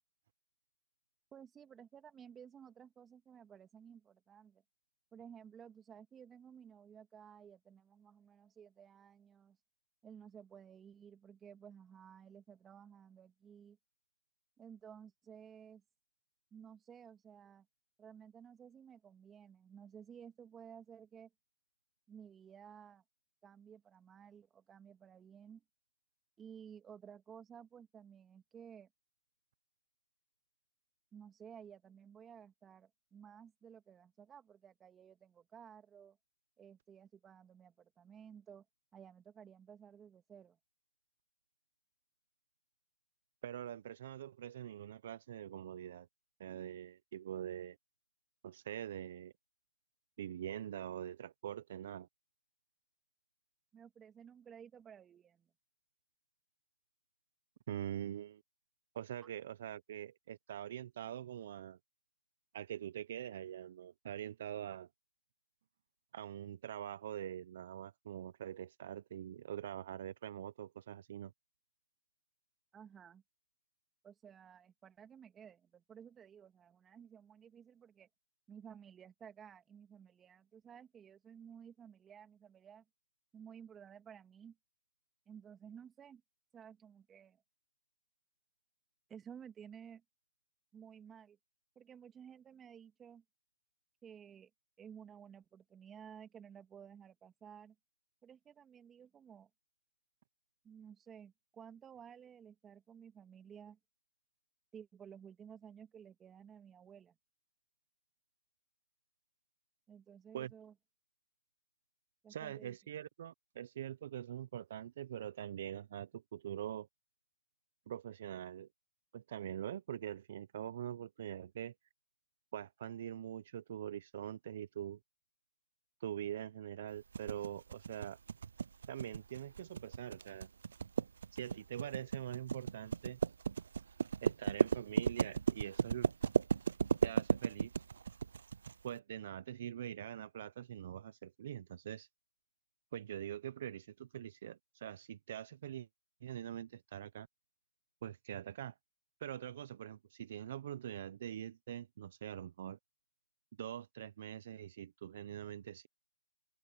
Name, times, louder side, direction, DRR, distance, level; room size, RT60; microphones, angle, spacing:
voice 1, 1.3-4.6 5.1-9.6 10.0-13.8 14.6-15.8 16.5-17.7 18.0-21.3 22.1-23.0 23.4-25.6 26.4-28.9 31.1-36.2 36.6-38.6 38.9-40.6 53.7-55.5 59.2-59.3 72.7-73.2 74.0-78.1 78.5-82.8 83.3-84.6 85.3-86.2 86.5-87.4 89.1-90.0 90.7-91.4 91.8-93.2 94.0-94.5 94.8-97.8 98.2-99.5 100.6-103.8 104.7-107.2 109.9-110.7 112.2-112.8, right 8 dB, 10° right, 2.5 m, -55 dB
voice 2, 43.4-46.1 46.4-47.8 48.4-49.3 50.2-52.1 57.7-58.4 58.9-61.8 62.5-64.9 66.1-71.3 110.3-110.5 112.3-116.9 117.9-118.7 119.1-121.7 122.5-125.0 126.0-128.2 128.9-130.5 131.3-133.2 134.2-136.1 137.0-137.7 138.8-142.1 142.9-145.9 146.2-147.3 148.0-148.7 149.2-152.8 153.6-155.9, right 10 dB, 40° right, 1.0 m, -44 dB
sound 1, 127.1-138.7, right 7 dB, 55° right, 0.4 m, -34 dB
open air
hypercardioid pair, 155°, 0 cm